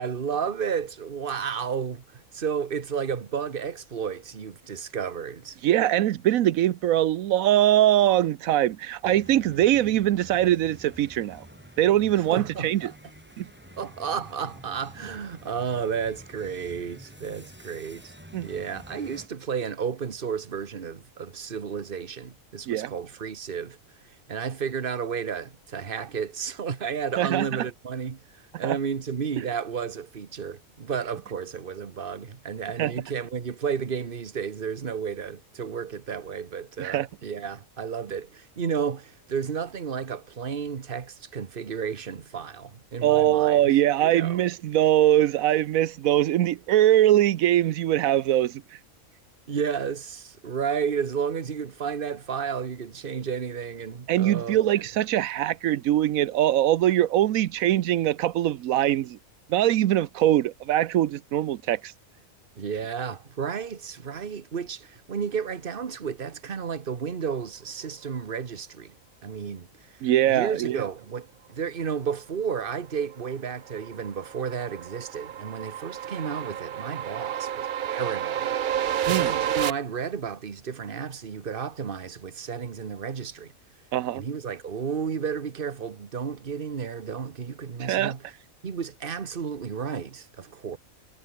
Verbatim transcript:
I love it. Wow. So it's like a bug exploit you've discovered. Yeah, and it's been in the game for a long time. I think they have even decided that it's a feature now. They don't even want to change it. Oh, that's great. That's great. Yeah, I used to play an open source version of, of Civilization. This was yeah. called Free Civ. And I figured out a way to, to hack it so I had unlimited money. And I mean, to me, that was a feature. But of course, it was a bug. And, and you can't, when you play the game these days, there's no way to, to work it that way. But uh, yeah, I loved it. You know, there's nothing like a plain text configuration file in my oh, mind. Oh, yeah, I know. missed those. I missed those. In the early games, you would have those. Yes, right. As long as you could find that file, you could change anything. And, and you'd uh, feel like such a hacker doing it, although you're only changing a couple of lines, not even of code, of actual just normal text. Yeah, right, right. Which, when you get right down to it, that's kind of like the Windows system registry. I mean, yeah, years ago, yeah. what there, you know, before I date way back to even before that existed. And when they first came out with it, my boss was paranoid. Mm. You know, I'd read about these different apps that you could optimize with settings in the registry, uh-huh. and he was like, "Oh, you better be careful. Don't get in there. Don't. You could mess it up." He was absolutely right, of course.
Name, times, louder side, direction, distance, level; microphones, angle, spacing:
voice 1, 0.0-5.6 12.1-13.0 13.8-18.1 18.4-23.8 24.3-43.6 44.0-44.4 49.5-54.8 62.6-68.9 69.2-70.0 70.3-83.5 84.1-88.2 88.6-90.8, right 7 dB, 40° right, 1.4 m, -32 dB
voice 2, 5.6-11.4 11.8-12.9 13.4-13.5 18.3-18.5 22.7-22.9 27.2-27.5 28.6-28.8 32.8-32.9 36.8-37.1 43.0-48.5 54.1-59.2 59.5-61.9 70.0-70.8 79.1-79.3 83.9-84.2 87.8-88.1, right 13 dB, 90° right, 1.1 m, -22 dB
sound 1, 9.0-19.3, equal, 5° right, 3.4 m, -48 dB
sound 2, 73.1-79.7, right 10 dB, 60° right, 0.5 m, -30 dB
omnidirectional pair, 1.4 m